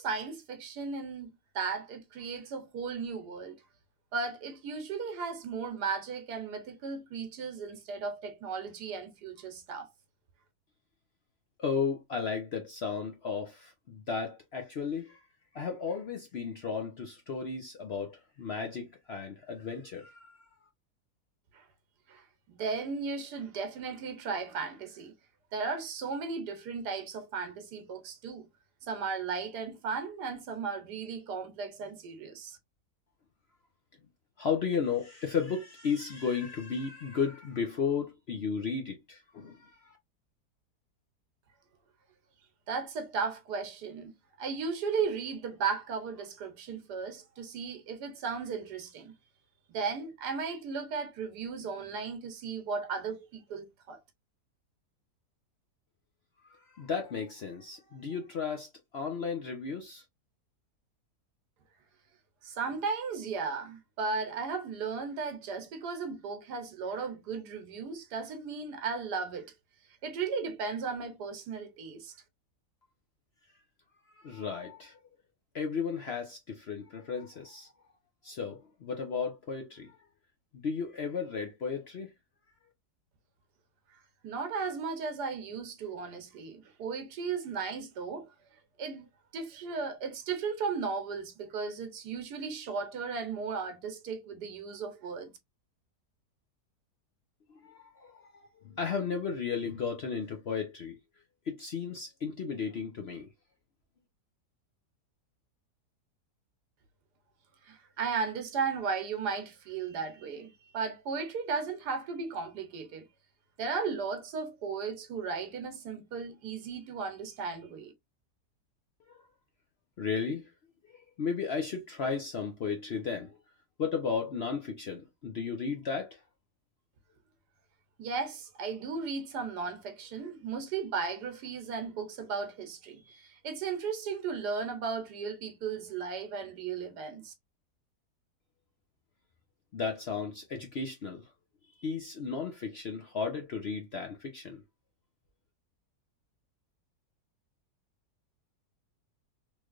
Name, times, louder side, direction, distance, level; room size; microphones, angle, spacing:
voice 1, 0.0-3.6 4.1-9.9 21.5-21.6 22.1-25.1 25.5-28.5 28.8-32.6 42.7-44.1 44.4-49.1 49.7-54.0 62.4-69.5 70.0-72.1 84.2-88.3 88.8-89.1 89.3-95.3 107.6-113.1 113.6-117.9 128.0-137.3, right 5 dB, 80° right, 1.4 m, -36 dB
voice 2, 11.6-15.2 15.5-20.3 34.4-40.0 56.4-60.0 74.1-75.0 75.5-77.7 78.2-80.0 80.5-82.1 97.5-101.0 101.5-103.3 119.1-119.2 120.0-120.5 121.2-123.3 123.8-126.2 139.7-141.3 141.8-144.6, left 5 dB, 60° left, 0.7 m, -34 dB
3.2 x 3.1 x 2.4 m
omnidirectional pair, 1.8 m